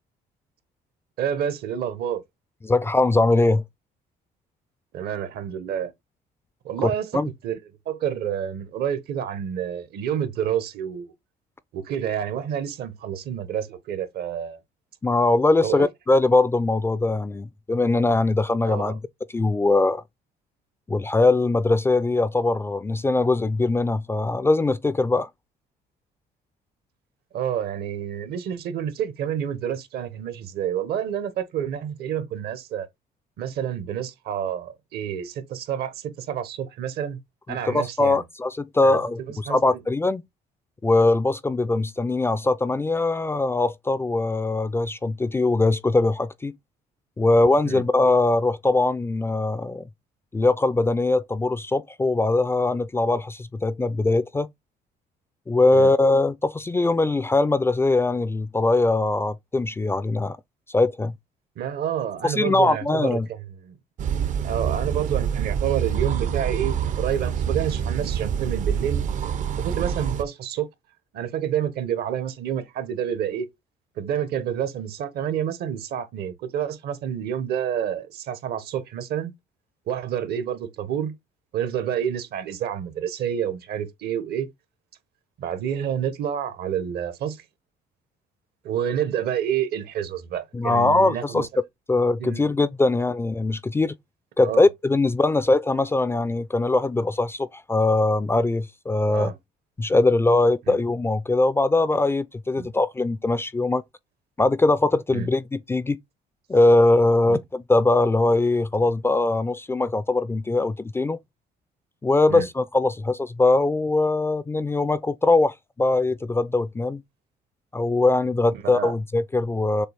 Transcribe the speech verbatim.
ايه بس ايه الاخبار؟ ازيك يا حمزة عامل ايه؟ تمام الحمد لله. والله كنت يا اسطى تمام؟ كنت بفكر آه، من قريب كده عن آه، اليوم الدراسي و... وكده يعني واحنا لسه مخلصين مدرسه وكده ف ما والله لسه جاي في فقلت بالي برضه الموضوع ده يعني بما اننا يعني دخلنا جامعات اه دلوقتي و... والحياة المدرسية دي يعتبر نسينا جزء كبير منها فلازم نفتكر بقى. اه يعني مش نفتكر نفتكر كمان اليوم الدراسي بتاعنا كان ماشي ازاي. والله اللي انا فاكره ان احنا تقريبا كنا لسه مثلا بنصحى ايه ستة سبعة ستة سبعة الصبح مثلا. انا كنت عن نفسي بصحى يعني الساعة ستة انا كنت أو بصحى سبعة مثلا. تقريبا، والباص كان بيبقى مستنيني على الساعة تمانية، أفطر وأجهز شنطتي وأجهز كتبي وحاجتي و... وأنزل مم. بقى أروح طبعا آه، اللياقة البدنية الطابور الصبح، وبعدها نطلع بقى الحصص بتاعتنا ببدايتها مم. وتفاصيل يوم الحياة المدرسية يعني الطبيعية بتمشي علينا ساعتها يعني. ما اه انا تفاصيل برضو نوعا انا يعتبر ما. كان اه انا برضو انا كان يعتبر اليوم بتاعي ايه قريب. انا كنت بجهز عن نفسي شنطتين من بالليل وكنت مثلا بصحى الصبح. انا فاكر دايما كان بيبقى عليا مثلا يوم الاحد ده بيبقى ايه. كنت دايما كانت المدرسه من الساعه تمانية مثلا للساعه اتنين. كنت بصحى مثلا اليوم ده الساعه سبعة الصبح مثلا واحضر ايه برضو الطابور ونفضل بقى ايه نسمع الاذاعه المدرسيه ومش عارف ايه وايه. بعديها نطلع على الفصل ونبدا بقى ايه الحصص بقى اه كان ناخد الحصص مثلا. كانت كتير جدا يعني مش كتير، كانت عبء اه بالنسبة لنا ساعتها مثلا. يعني كان الواحد بيبقى صاحي الصبح آه، مقريف آه، اه مش قادر اللي هو يبدأ مم. يومه وكده، وبعدها بقى ايه بتبتدي تتأقلم تمشي يومك. بعد كده فترة مم. البريك دي بتيجي، آه، تبدأ بقى اللي هو ايه خلاص بقى نص يومك يعتبر بينتهي أو تلتينه، مم. وبس بتخلص الحصص بقى وبننهي يومك وبتروح بقى ايه تتغدى وتنام، او يعني تتغدى ما وتذاكر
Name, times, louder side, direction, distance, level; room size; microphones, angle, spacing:
voice 1, 1.2-2.2 4.9-5.9 6.6-7.1 7.4-7.6 7.9-11.1 11.7-14.6 15.6-15.9 18.6-19.0 27.3-32.9 33.4-37.2 37.5-38.2 38.8-39.0 39.3-39.6 47.6-47.8 55.7-55.9 61.6-63.2 63.6-63.8 64.4-69.0 69.6-70.7 71.1-73.5 74.0-79.3 79.9-81.2 81.5-84.5 85.4-87.4 88.6-91.5 92.2-92.5 94.4-94.7 99.1-99.4 100.7-100.8 102.6-102.7 105.1-105.3 107.3-107.4 112.3-112.5 118.5-118.9, right 9 dB, 70° right, 1.0 m, -28 dB
voice 2, 2.6-3.6 6.8-7.3 15.0-19.0 19.3-20.0 20.9-25.3 37.5-40.2 40.8-46.6 47.2-49.8 50.3-54.5 55.5-60.4 60.7-61.1 62.2-63.3 90.5-91.5 91.9-94.0 94.4-99.3 99.8-103.8 104.4-106.0 106.5-111.2 112.0-117.0 117.7-119.9, left 2 dB, 15° left, 0.3 m, -21 dB
sound 1, 64.0-70.2, right 8 dB, 50° right, 0.5 m, -26 dB
6.8 x 2.3 x 3.4 m
cardioid pair, 110°, 17 cm